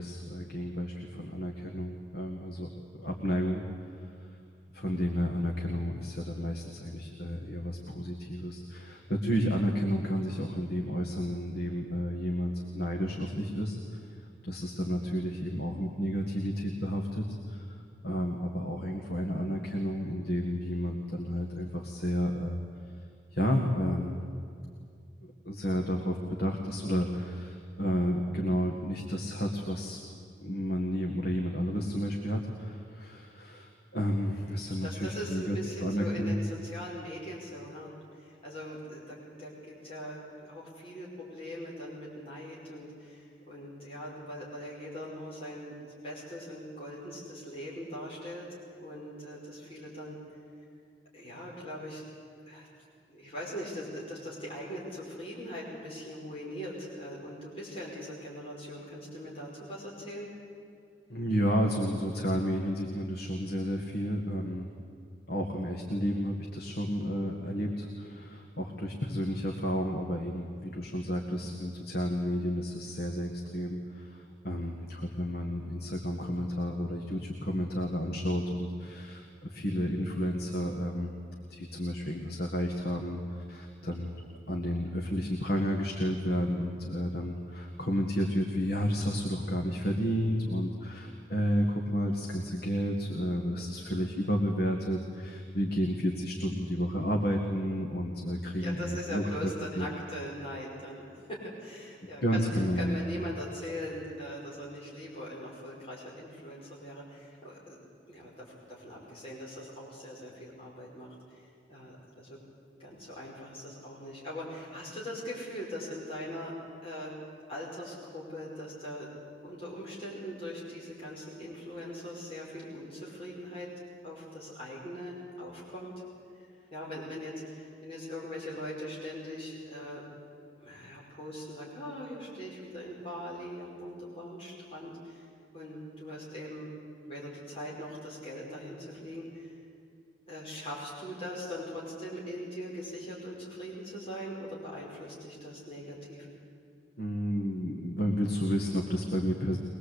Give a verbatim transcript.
Das Gegenbeispiel von Anerkennung, also Abneigung. Von dem her, Anerkennung ist ja dann meistens eigentlich eher was Positives. Natürlich, Anerkennung kann sich auch in dem äußern, in dem jemand neidisch auf dich ist. Das ist dann natürlich eben auch mit Negativität behaftet. Aber auch irgendwo eine Anerkennung, in dem jemand dann halt einfach sehr, ja, sehr darauf bedacht ist oder äh, genau nicht das hat, was man nie, oder jemand anderes zum Beispiel hat. Ähm, das, dann das, das ist ein bisschen so in den sozialen Medien so, ne? Also da, da gibt es ja auch viele Probleme dann mit Neid und, und ja, weil, weil ja jeder nur sein bestes und goldenstes Leben darstellt und äh, dass viele dann, ja, glaube ich, Ich weiß nicht, dass dass das die eigene Zufriedenheit ein bisschen ruiniert, äh, und du bist ja in dieser Generation. Kannst du mir dazu was erzählen? Ja, also in sozialen Medien sieht man das schon sehr, sehr viel. Ähm, auch im echten Leben habe ich das schon äh, erlebt, auch durch persönliche Erfahrungen, aber eben, wie du schon sagtest, in sozialen Medien ist es sehr, sehr extrem. Ähm, gerade wenn man Instagram-Kommentare oder YouTube-Kommentare anschaut und viele Influencer, ähm, die zum Beispiel irgendwas erreicht haben, dann an den öffentlichen Pranger gestellt werden und äh, dann kommentiert wird wie, ja, das hast du doch gar nicht verdient und äh, guck mal, das ganze Geld, äh, das ist völlig überbewertet, wir gehen vierzig Stunden die Woche arbeiten und äh, Ja, kriegen das ist ja bloß der nackte Neid dann. Ja, kann ganz kann mir genau. niemand erzählen, äh, dass er nicht lieber ein erfolgreicher Influencer wäre. Aber, äh, ja, dav davon abgesehen, dass das auch sehr, sehr viel Arbeit macht. Äh, also, ganz so einfach ist das auch nicht. Aber hast du das Gefühl, dass in deiner, äh, Altersgruppe, dass da unter Umständen durch diese ganzen Influencer sehr viel Unzufriedenheit auf das eigene aufkommt? Ja, wenn wenn jetzt wenn jetzt irgendwelche Leute ständig, äh, ja, posten, sagen: „Ah, hier stehe ich wieder in Bali am wunderbaren Strand“ und du hast eben weder die Zeit noch das Geld, dahin zu fliegen. Äh, schaffst du das dann trotzdem in dir gesichert und zufrieden zu sein oder beeinflusst dich das negativ? Hm, weil willst du wissen, ob das bei mir pers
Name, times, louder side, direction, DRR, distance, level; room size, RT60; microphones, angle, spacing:
voice 1, 0.0-2.7 3.0-4.4 4.7-17.8 18.0-22.6 23.3-24.2 25.2-30.0 30.4-36.4 61.1-64.7 65.3-81.1 81.5-84.1 84.5-99.5 99.8-99.9 102.2-103.0 147.0-149.6, equal, 60° left, 2 dB, 2.0 m, -31 dB
voice 2, 34.8-45.7 46.0-50.2 51.1-52.0 52.5-52.7 53.1-60.3 98.6-102.4 102.8-112.4 112.8-116.5 116.8-117.1 117.5-119.1 119.4-123.7 124.0-125.9 126.4-130.0 130.6-135.3 135.5-136.7 137.1-139.5 140.3-146.3, equal, 35° left, -5 dB, 5.4 m, -41 dB
23.0 x 21.0 x 8.4 m, 2.4 s
head